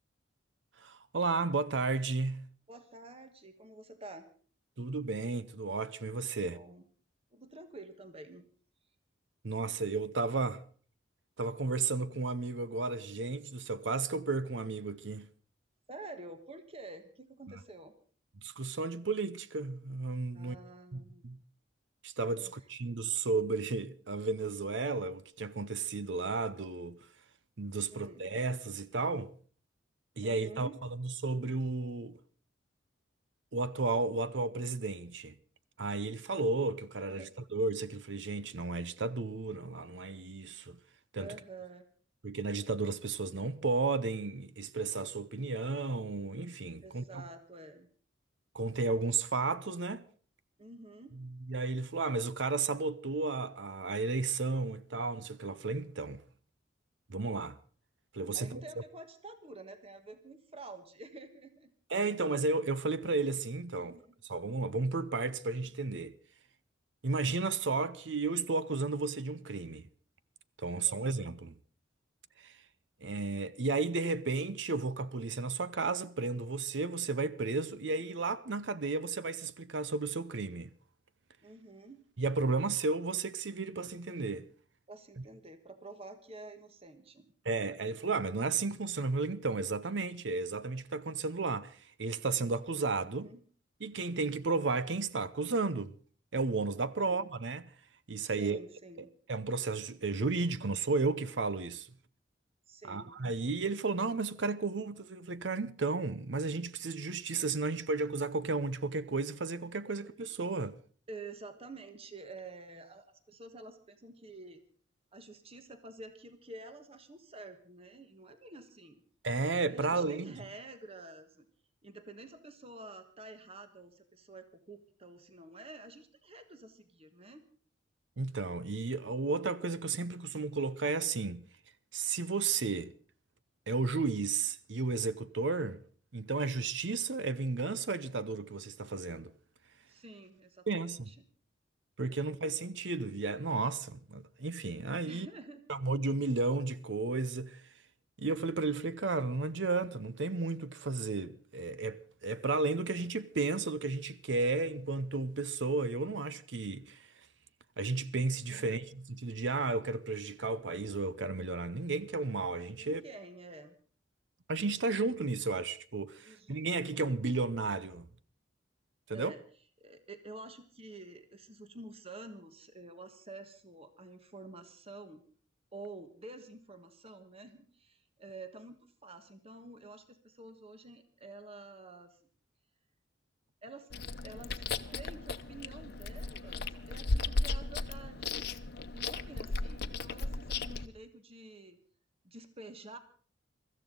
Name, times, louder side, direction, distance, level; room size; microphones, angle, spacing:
voice 1, 0.8-2.4 4.8-6.6 9.4-10.6 11.4-15.3 18.4-20.6 20.9-21.4 22.0-27.0 27.6-29.3 30.2-32.2 33.5-35.3 35.8-40.8 41.1-41.3 42.2-47.2 48.5-50.0 51.1-56.2 57.1-57.6 58.1-58.5 61.9-63.9 64.3-66.1 67.0-69.9 70.6-71.5 72.4-72.5 73.0-80.7 82.2-84.5 85.2-85.3 87.4-93.3 93.8-95.9 96.3-97.6 98.1-98.6 99.3-101.9 102.9-110.8 119.2-120.3 128.2-131.4 131.9-132.9 133.7-135.8 136.1-139.3 140.7-141.1 142.0-145.3 145.7-147.6 148.2-157.0 157.8-163.0 164.5-168.1 169.1-169.3, right 3 dB, 75° right, 0.8 m, -33 dB
voice 2, 2.7-4.3 6.3-6.8 7.3-8.4 15.9-17.9 20.3-21.2 22.4-22.5 27.9-28.2 30.2-30.8 37.0-37.3 41.2-41.8 46.8-47.9 50.6-51.2 58.3-61.7 63.8-64.2 70.7-71.1 81.4-82.0 84.9-87.3 93.2-93.4 97.0-97.3 98.2-99.1 102.7-103.1 109.8-109.9 111.1-114.6 115.1-119.0 119.6-121.4 121.8-127.4 135.6-135.8 139.9-141.2 142.1-142.4 145.0-145.6 158.5-158.7 162.8-163.7 166.2-166.7 169.1-169.4 169.8-175.2 175.7-182.2 183.6-183.9 184.2-184.6 184.9-188.4 188.9-191.8 192.2-193.0, right 2 dB, 35° right, 1.4 m, -49 dB
Chewing mastication, 183.9-190.9, left 3 dB, 60° left, 0.9 m, -35 dB
23.5 x 14.0 x 3.8 m
head